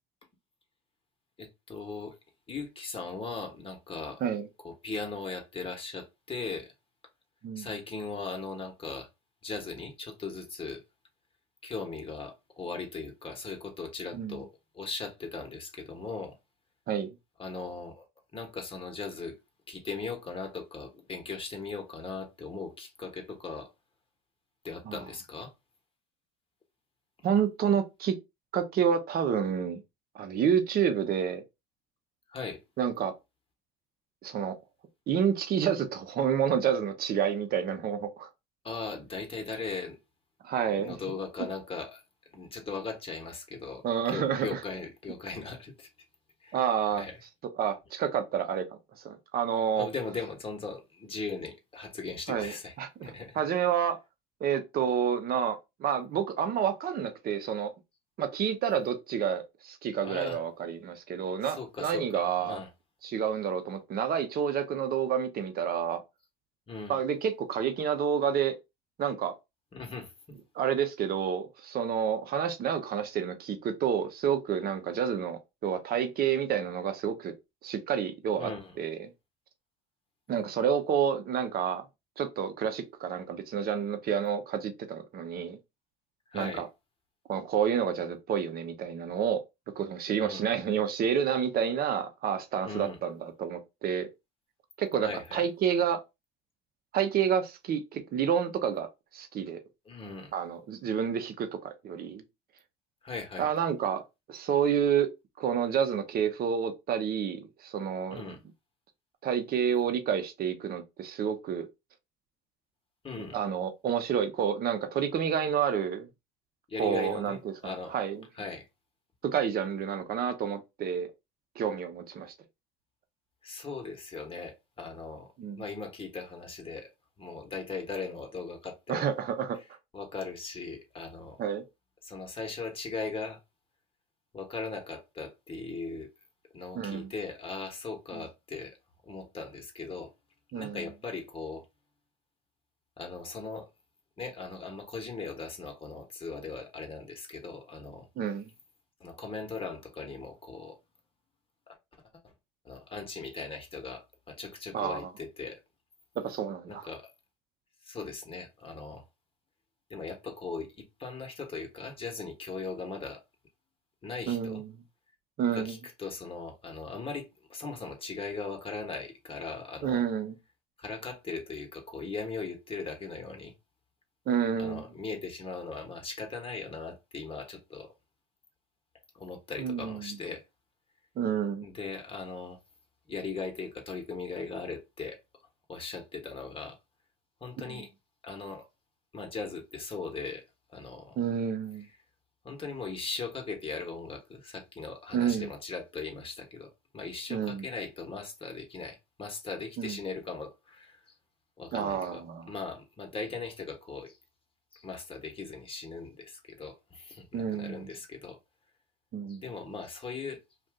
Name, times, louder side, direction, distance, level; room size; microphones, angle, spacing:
voice 1, 1.4-2.2 2.5-4.2 4.6-6.7 7.6-9.1 9.4-10.8 11.6-14.5 14.7-16.4 17.4-18.0 18.3-19.4 19.7-23.7 24.6-25.5 32.3-32.6 38.6-40.0 40.7-42.0 42.3-45.9 46.4-46.6 46.9-47.2 49.7-52.7 53.0-53.4 60.0-60.4 61.4-62.7 66.7-67.0 69.7-70.4 78.3-78.8 86.3-86.6 90.1-90.4 92.6-93.0 95.0-95.4 99.8-100.3 103.0-103.5 108.1-108.4 113.0-113.4 116.7-118.0 118.3-118.6 123.4-125.3 125.6-126.9 127.2-129.0 129.9-131.4 132.0-133.4 134.3-136.1 136.5-138.8 139.0-140.1 140.5-141.6 143.0-143.7 144.2-148.1 149.0-150.8 152.6-155.6 156.7-157.1 157.8-159.1 159.9-163.2 164.0-164.6 165.5-170.0 170.8-173.5 174.6-177.9 179.1-180.4 181.6-182.6 183.1-185.2 185.7-186.8 187.4-187.9 188.2-188.7 189.1-190.4 190.7-191.2 192.4-201.1 201.6-202.2 202.5-204.2 204.7-208.4 209.3-210.4, left 4 dB, 25° left, 1.2 m, -39 dB
voice 2, 27.2-28.1 28.5-29.8 30.1-31.4 32.8-33.1 34.2-34.6 35.1-38.3 40.4-41.0 43.8-44.6 46.5-47.0 47.6-48.7 49.0-49.9 52.3-53.1 53.4-54.0 54.4-57.7 58.2-62.6 63.0-66.0 66.9-68.5 69.0-69.3 70.5-77.3 77.6-78.5 78.8-79.1 80.3-81.8 82.2-85.6 86.3-86.7 87.3-89.4 89.8-94.1 94.8-96.0 96.9-99.6 100.3-102.2 103.4-104.0 104.3-105.1 105.4-108.2 109.2-111.7 113.3-116.1 116.8-118.3 119.2-121.1 121.6-122.3 125.4-125.6 128.9-129.6 131.4-131.6 136.7-137.1 138.1-138.2 140.5-140.8 148.2-148.5 154.7-155.1 156.2-156.8 164.3-164.7 165.4-165.8 169.8-170.4 174.3-174.9 179.6-180.2 181.2-181.7 187.7-187.8 191.2-191.9 195.1-195.5 197.3-197.6 199.8-200.0 201.7-202.5 207.3-207.9 209.1-209.4, right 8 dB, 50° right, 0.8 m, -29 dB
2.6 x 2.5 x 3.5 m
supercardioid pair, 90°, 20 cm